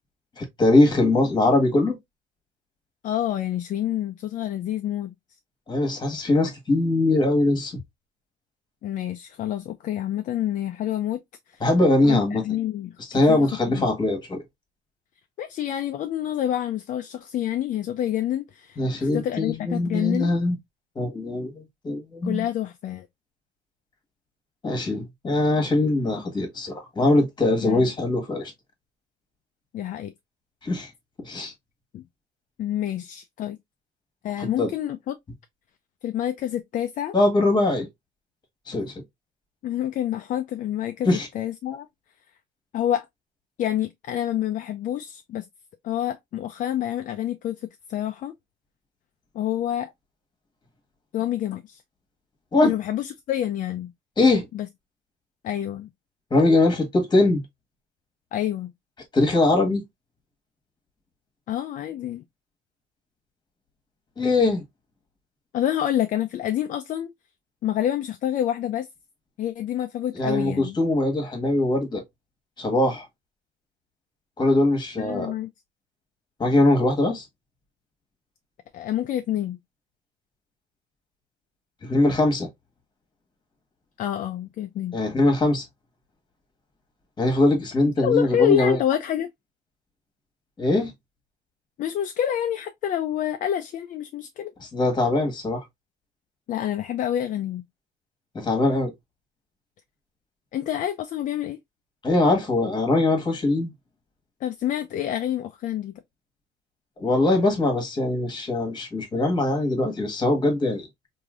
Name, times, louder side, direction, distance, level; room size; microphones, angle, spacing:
voice 1, 0.4-2.0 5.7-7.7 11.6-12.4 13.1-14.4 18.8-20.6 20.9-21.5 21.8-22.5 24.6-28.5 30.6-30.9 31.2-31.5 34.4-34.7 37.1-37.9 38.7-38.9 41.0-41.3 52.5-52.7 54.2-54.4 56.3-57.4 59.1-59.8 64.2-64.6 70.1-72.0 72.6-73.1 74.4-75.3 76.4-77.2 81.8-82.5 84.9-85.6 87.2-88.8 90.6-90.9 94.6-95.6 98.3-98.9 102.0-103.7 107.0-110.9, left 2 dB, 25° left, 1.3 m, -21 dB
voice 2, 3.0-5.1 8.8-11.2 11.5-11.6 12.0-13.4 13.7-13.9 15.4-20.3 22.2-23.1 27.6-27.9 29.7-30.1 31.9-32.0 32.6-33.6 34.2-35.2 36.0-37.1 39.6-41.9 42.7-43.0 43.6-45.4 45.8-47.6 47.9-48.3 49.3-49.9 51.1-51.8 52.6-53.9 54.5-54.7 55.4-55.9 58.3-58.7 61.5-62.2 65.5-67.1 67.6-68.9 69.4-70.8 75.0-75.5 78.7-79.6 84.0-85.0 88.0-89.3 91.8-94.5 96.5-97.6 100.5-101.6 104.4-105.9, left 11 dB, 50° left, 0.4 m, -27 dB
3.2 x 2.7 x 2.4 m
cardioid pair, 110°, 17 cm